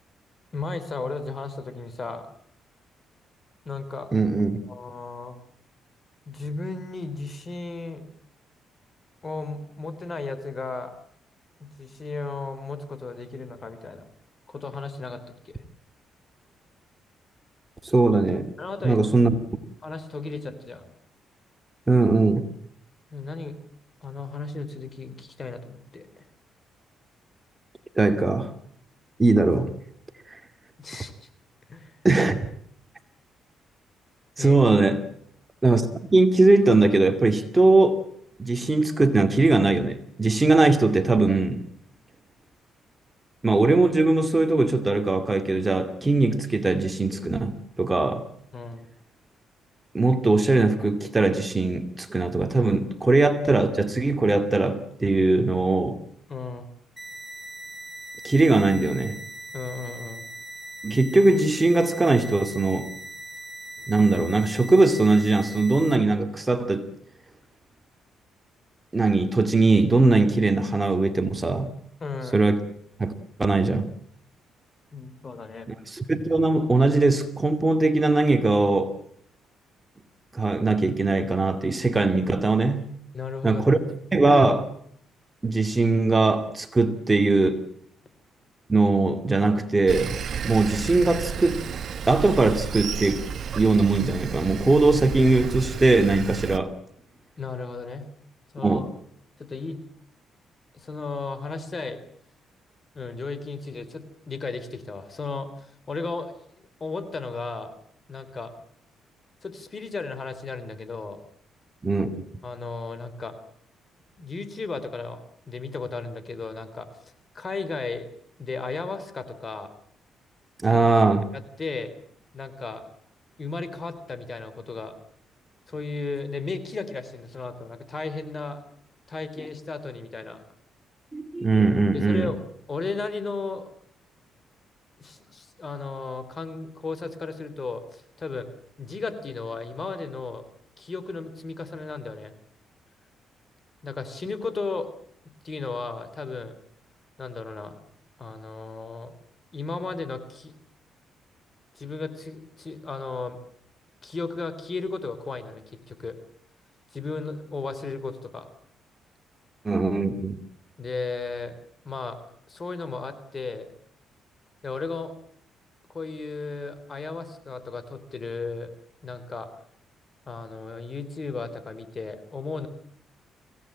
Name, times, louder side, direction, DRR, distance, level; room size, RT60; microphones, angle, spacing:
voice 1, 0.5-2.3 3.7-4.1 4.7-5.4 6.3-8.1 9.2-10.9 11.6-14.1 14.5-15.6 18.6-19.3 19.8-20.9 23.1-23.6 24.0-26.3 30.8-31.3 31.7-32.0 34.4-34.6 48.5-48.9 56.3-56.7 59.5-60.3 72.0-72.4 74.9-75.7 83.1-83.8 97.4-98.1 98.5-98.9 99.4-99.8 100.7-102.0 102.9-106.3 106.8-107.7 108.1-108.5 109.4-111.2 112.4-113.3 114.2-115.2 115.5-116.9 117.3-118.1 118.4-119.7 120.7-120.8 121.3-121.9 122.3-122.8 123.4-125.0 125.7-128.6 129.1-130.4 131.9-132.4 132.7-133.7 135.0-138.5 138.8-140.4 140.8-142.3 143.8-144.9 145.4-146.5 147.2-147.8 148.2-149.1 149.5-150.5 151.8-153.4 154.0-156.2 156.9-158.5 160.8-161.5 161.8-162.2 162.5-163.7 164.6-165.1 165.9-168.7 169.0-169.5 170.3-172.7, left 4 dB, 35° left, 13 dB, 3.6 m, -34 dB
voice 2, 4.1-4.6 17.8-18.5 18.8-19.4 21.9-22.5 28.0-28.5 29.2-29.7 30.3-30.4 32.0-32.4 34.4-35.1 35.6-38.0 38.4-41.6 43.4-48.2 49.9-56.0 58.2-59.2 60.8-62.9 63.9-66.9 68.9-71.7 72.3-72.6 73.0-73.1 73.4-73.9 75.7-79.0 80.3-82.9 83.4-83.8 84.1-84.7 85.4-87.6 88.7-90.2 90.4-91.7 92.1-93.3 93.6-96.7 98.6-98.9 111.8-112.2 120.6-121.2 131.1-132.3 159.6-160.4, right 3 dB, 20° right, 8 dB, 2.4 m, -20 dB
sound 1, 57.0-66.0, right 1 dB, 5° left, 2.6 m, -40 dB
Sawing, 89.9-96.6, right 7 dB, 60° right, 1.3 m, -32 dB
25.0 x 17.5 x 8.9 m, 0.65 s
cardioid pair, 90°, 0 cm